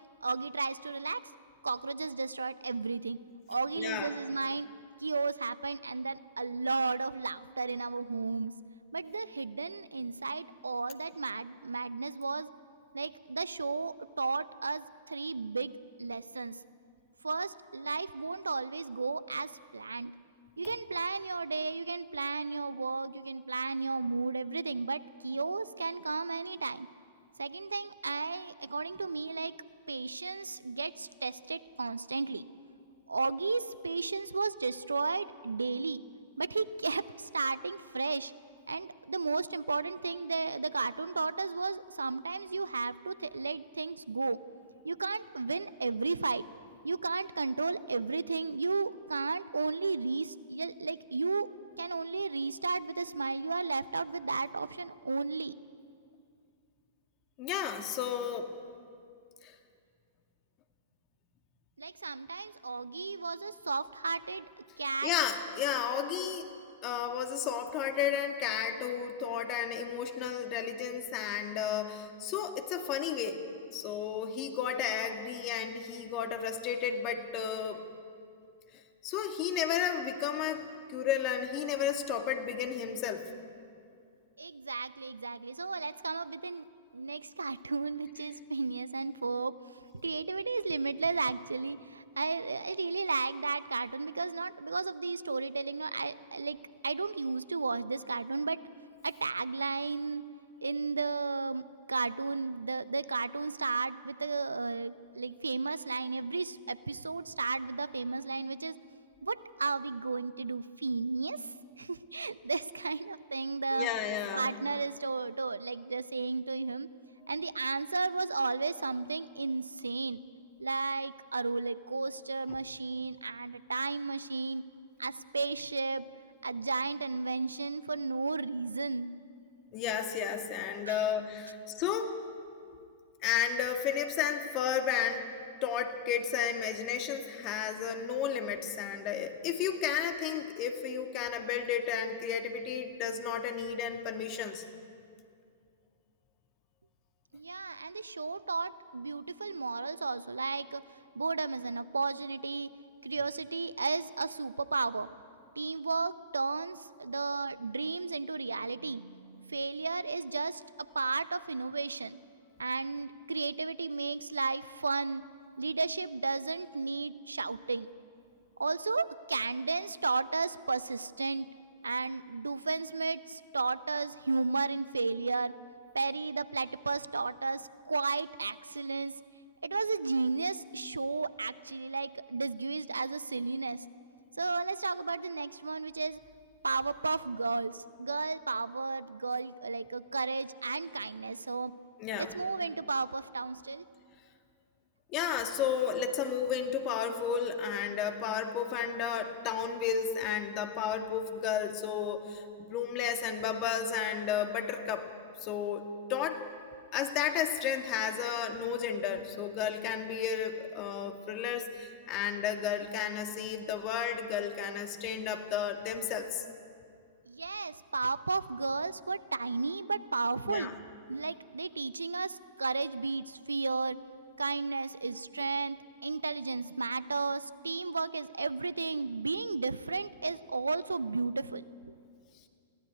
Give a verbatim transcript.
Augie tries to relax. Cockroaches destroyed everything. Augie loses Yeah. his mind. Chaos happened, and then a lot of laughter in our homes. But the hidden inside all that mad madness was like the show taught us three big lessons. First, life won't always go as planned. You can plan your day, you can plan your work, you can plan your mood, everything, but chaos can come anytime. Second thing, I according to me, like patience gets tested constantly. Augie's patience was destroyed daily, but he kept starting fresh. And the most important thing the, the cartoon taught us was sometimes you have to th- let things go. You can't win every fight. You can't control everything. You can't only re- like you can only restart with a smile. You are left out with that option only. Yeah, so Like sometimes Augie was a soft-hearted cat. yeah, yeah, Augie uh, was a soft-hearted and cat who thought an emotional intelligence, and uh, so it's a funny way. So he got angry and he got frustrated, but uh, so he never become a cruel and he never stopped begin himself. Exactly, exactly. So let's come up with the n- next cartoon, which is Phineas and Ferb. Creativity is limitless. Actually, I I really like that cartoon because not because of the storytelling. Not I I- like I don't used to watch this cartoon, but a tagline in the cartoon, the the cartoon start with a uh, like famous line. Every s- episode start with the famous line, which is, "What are we going to do, Phineas?" This kind of thing. The Yeah, partner yeah. is to, to like just saying to him, and the answer was always something insane, like a roller coaster machine and a time machine, a spaceship, a giant invention for no reason. Yes, yes, and uh, so and uh, Phillips and Ferb and taught kids uh, imaginations has uh, no limits, and uh, if you can think, if you can uh, build it, and creativity does not uh, need and permissions. Yeah, and the show taught beautiful morals also, like uh, boredom is an opportunity, curiosity is a superpower, teamwork turns the dreams into reality, failure is just a part of innovation, and creativity makes life fun. Leadership doesn't need shouting. Also, Candence taught us persistent, and Doofenshmirtz taught us humor in failure. Perry the Platypus taught us quiet excellence. It was a genius show, actually, like disguised as a silliness. So let's talk about the next one, which is Powerpuff Girls. Girl power, girl like uh, courage and kindness. So let's Yeah. move into Powerpuff Town still. Yeah, so let's uh, move into powerful and uh, powerpuff and uh, town wheels and the powerpuff girl. So bloomless and bubbles and uh, buttercup. So taught us that a strength has a no gender. So girl can be a uh, thrillers and a girl can uh, save the world. Girl can uh, stand up the themselves. Yes, Powerpuff Girls were tiny but powerful. Yeah. Like they teaching us courage beats fear, kindness is strength, intelligence matters, teamwork is everything, being different is also beautiful.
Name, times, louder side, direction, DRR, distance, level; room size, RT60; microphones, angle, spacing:
voice 1, 0.2-1.2 1.6-3.2 3.5-4.7 5.0-8.5 8.9-12.5 12.9-16.6 17.2-20.1 20.6-26.9 27.4-29.5 29.9-32.4 33.1-36.0 36.4-38.3 38.7-44.4 44.8-46.5 46.8-51.5 51.8-55.5 61.8-64.5 64.8-65.1 84.4-86.7 86.9-96.6 96.8-98.6 99.0-100.2 100.6-108.7 109.2-113.9 114.3-116.9 117.3-120.2 120.6-124.6 125.0-126.0 126.4-129.1 130.8-131.0 147.3-150.8 151.1-152.7 153.0-155.1 155.6-162.2 162.6-165.2 165.6-167.9 168.6-171.5 171.8-175.5 175.9-179.1 179.6-183.8 184.4-186.2 186.6-191.7 192.2-193.8 217.3-220.7 221.1-224.0 224.4-231.6, right 4 dB, 85° right, 17 dB, 0.7 m, -33 dB
voice 2, 3.8-4.1 57.4-58.5 59.4-59.5 65.0-66.5 66.8-73.4 73.7-77.8 79.0-80.6 80.9-83.2 113.7-114.5 129.7-132.2 133.2-135.3 135.6-144.6 192.0-192.3 195.1-205.1 205.4-206.4 206.9-216.4 220.5-220.7, left 8 dB, 40° left, 6 dB, 2.1 m, -32 dB
22.5 x 16.0 x 9.1 m, 2.4 s
figure-of-eight pair, 105°, 0 cm